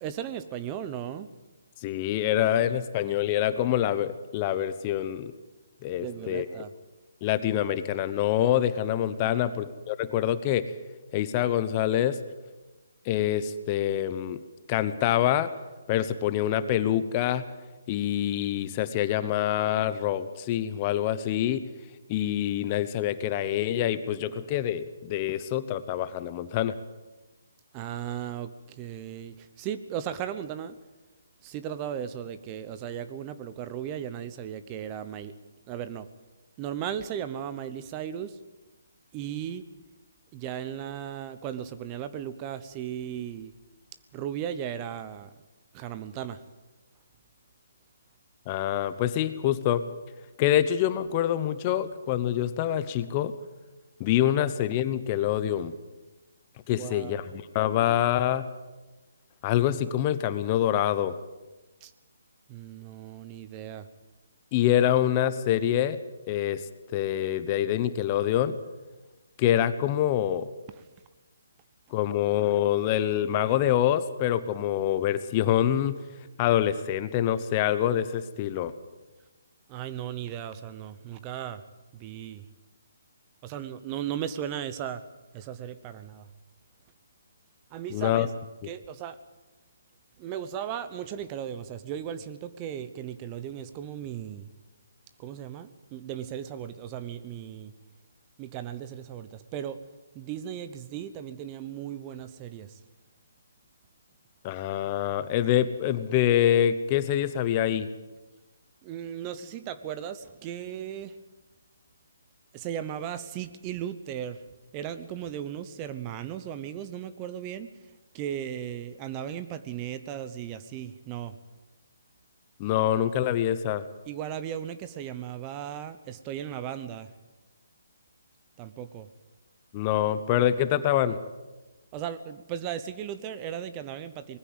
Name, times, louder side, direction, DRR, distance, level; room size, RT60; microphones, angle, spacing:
voice 1, 0.0-1.3 6.0-6.7 9.2-9.6 27.7-30.8 31.4-35.3 35.7-36.1 36.6-38.4 39.1-39.7 40.3-43.5 44.1-45.3 45.7-46.4 56.8-57.3 61.8-61.9 62.5-63.9 79.7-81.6 81.9-82.5 83.4-85.0 85.3-86.3 87.7-88.3 88.6-89.2 90.2-94.5 95.2-97.7 98.4-99.8 100.1-102.8 108.8-111.2 112.5-114.4 114.7-117.8 118.1-121.4 124.1-127.1 128.6-129.1 131.9-134.4, right 9 dB, 25° right, 12 dB, 0.9 m, -36 dB
voice 2, 1.8-5.3 5.8-6.5 7.2-10.7 11.1-12.2 13.1-14.4 14.7-15.5 15.9-17.4 17.9-21.7 22.1-26.8 48.5-49.8 50.4-53.3 54.0-55.7 56.7-58.4 59.4-61.1 64.5-66.0 66.3-66.6 66.9-68.6 69.4-70.5 71.9-76.0 76.4-78.7 87.9-88.3 104.4-107.9 122.6-123.8 129.7-131.2, left 11 dB, 25° left, 13 dB, 1.0 m, -25 dB
20.5 x 14.5 x 9.1 m, 1.1 s
hypercardioid pair, 155°, 0 cm